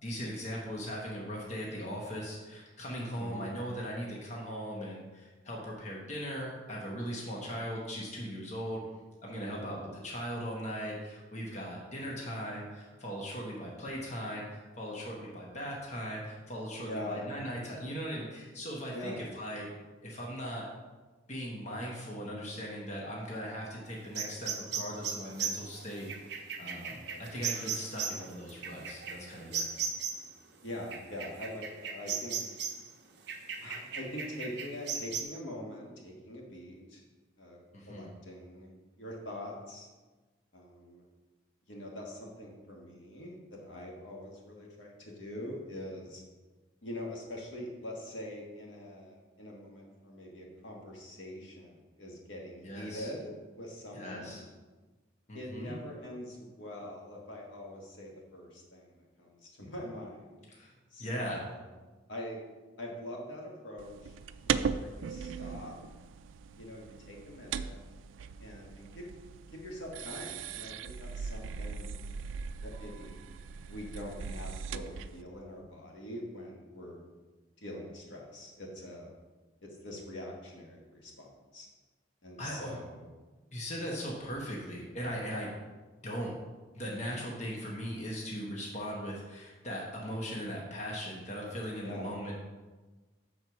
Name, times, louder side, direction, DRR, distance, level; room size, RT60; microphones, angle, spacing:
voice 1, 0.0-8.8 9.2-19.7 20.0-20.7 21.3-29.7 37.7-38.1 52.6-53.1 53.9-54.4 55.3-55.8 60.5-60.7 61.0-61.4 82.4-82.9 83.5-85.5 86.0-86.3 86.7-92.3, equal, 35° left, -3 dB, 1.1 m, -39 dB
voice 2, 3.1-3.5 9.4-9.7 16.7-17.2 18.9-19.2 27.0-27.3 30.6-32.4 33.6-37.0 37.4-37.6 37.9-38.7 39.0-39.9 40.5-41.0 41.7-46.2 46.8-54.4 55.3-60.4 60.9-61.6 62.1-62.4 62.8-64.1 64.4-65.7 66.5-67.8 68.4-69.1 69.5-71.9 72.6-73.2 73.7-77.0 77.6-79.1 79.6-81.7 82.2-83.1 91.8-92.1, left 1 dB, 75° left, -1 dB, 1.6 m, -44 dB
sound 1, 24.1-30.3 30.9-32.9 33.3-35.2, right 6 dB, 60° right, 0.9 m, -37 dB
sound 2, 63.8-75.2, right 6 dB, 85° right, 0.3 m, -39 dB
6.7 x 4.6 x 5.7 m, 1.3 s
head